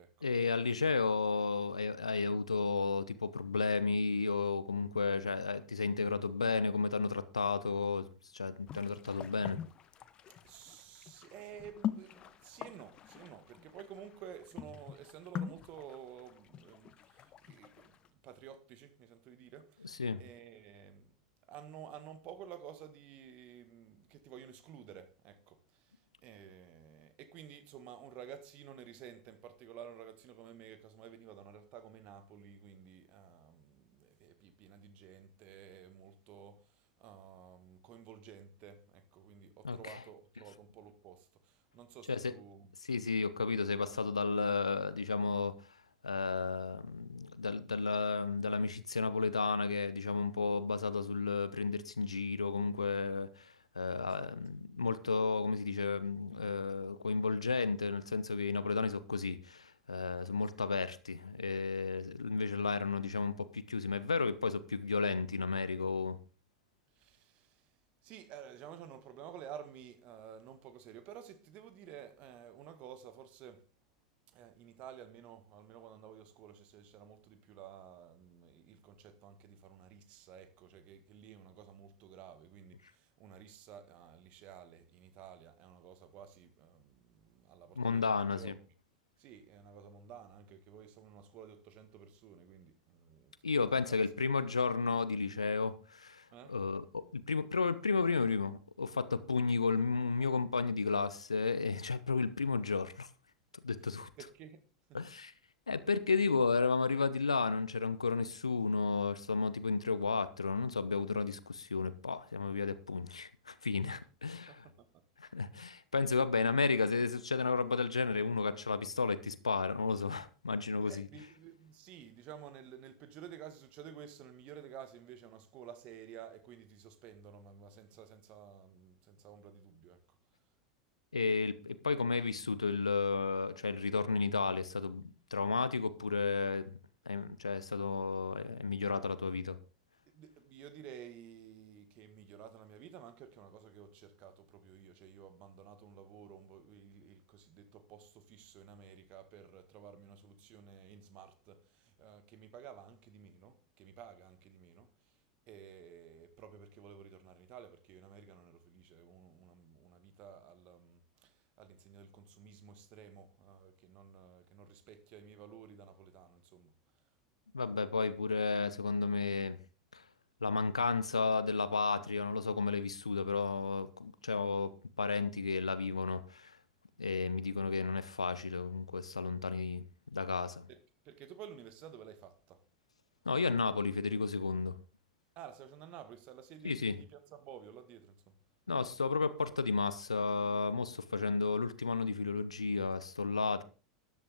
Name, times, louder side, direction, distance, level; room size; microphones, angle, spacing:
voice 1, 0.2-9.6 20.0-20.2 39.6-40.0 42.1-42.3 42.9-45.5 46.0-66.2 87.8-88.5 93.4-103.1 103.6-104.1 104.9-105.3 105.7-114.6 115.2-121.1 131.1-136.7 137.1-139.6 167.5-169.6 169.9-170.0 170.4-176.5 177.0-180.7 183.2-184.8 186.6-186.9 188.7-193.6, left 4 dB, 80° left, 0.8 m, -33 dB
sound 1, 8.7-18.1, left 9 dB, 30° left, 0.9 m, -44 dB
voice 2, 10.4-21.2 21.5-42.7 54.0-54.3 60.2-60.3 66.9-67.7 68.0-73.6 74.3-88.5 89.2-94.0 96.3-96.6 104.2-105.0 114.5-115.0 120.8-130.0 140.1-155.2 155.5-166.7 179.2-179.3 180.7-180.8 181.0-182.6 185.4-188.4, right 9 dB, 45° right, 1.8 m, -52 dB
13.0 x 11.0 x 3.7 m
figure-of-eight pair, 85°, 3 cm